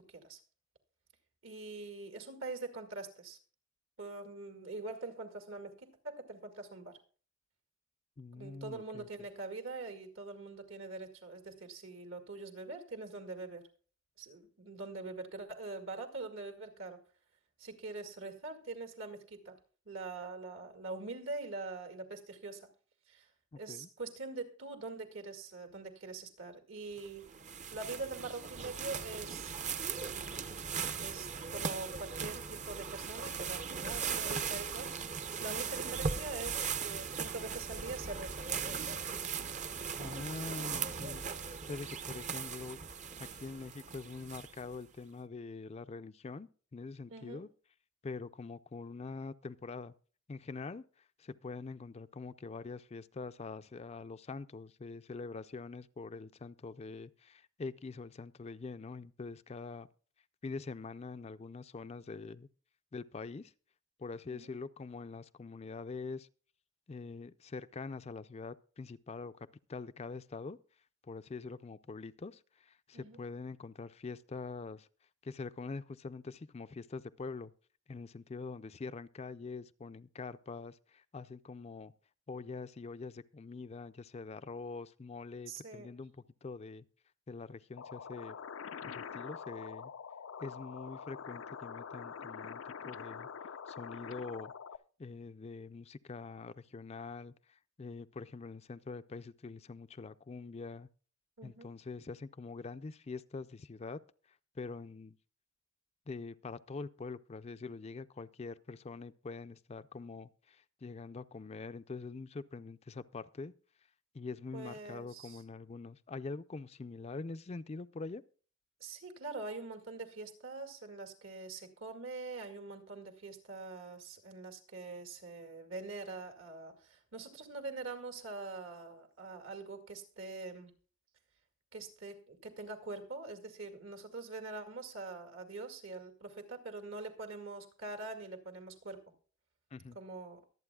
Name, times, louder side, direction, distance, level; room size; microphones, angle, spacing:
voice 1, 0.1-0.4 1.4-3.4 4.0-7.0 8.3-13.7 14.2-17.0 17.6-19.6 19.9-22.7 23.1-23.3 23.6-27.3 27.7-29.5 31.0-35.1 35.4-38.3 38.6-39.0 47.1-47.4 64.3-64.5 72.9-73.2 85.5-85.9 101.4-101.7 114.5-115.4 118.8-130.7 131.7-139.0 139.9-140.4, right 3 dB, 75° right, 2.1 m, -44 dB
voice 2, 8.2-9.1 23.5-23.9 40.0-41.2 41.7-42.8 43.2-47.5 48.0-49.9 50.3-59.9 60.4-62.5 62.9-63.5 64.0-66.3 66.9-70.6 71.0-74.9 75.2-77.5 77.9-81.9 82.3-86.1 86.4-86.8 87.3-88.4 88.9-89.9 90.4-93.3 93.7-94.5 95.0-100.9 101.4-104.0 104.6-105.2 106.1-113.5 114.1-118.2 139.7-140.0, left 4 dB, 30° left, 0.4 m, -44 dB
sound 1, 27.0-44.8, right 6 dB, 35° right, 0.7 m, -39 dB
sound 2, 87.8-94.8, left 6 dB, 85° left, 0.5 m, -45 dB
23.0 x 8.3 x 2.3 m
head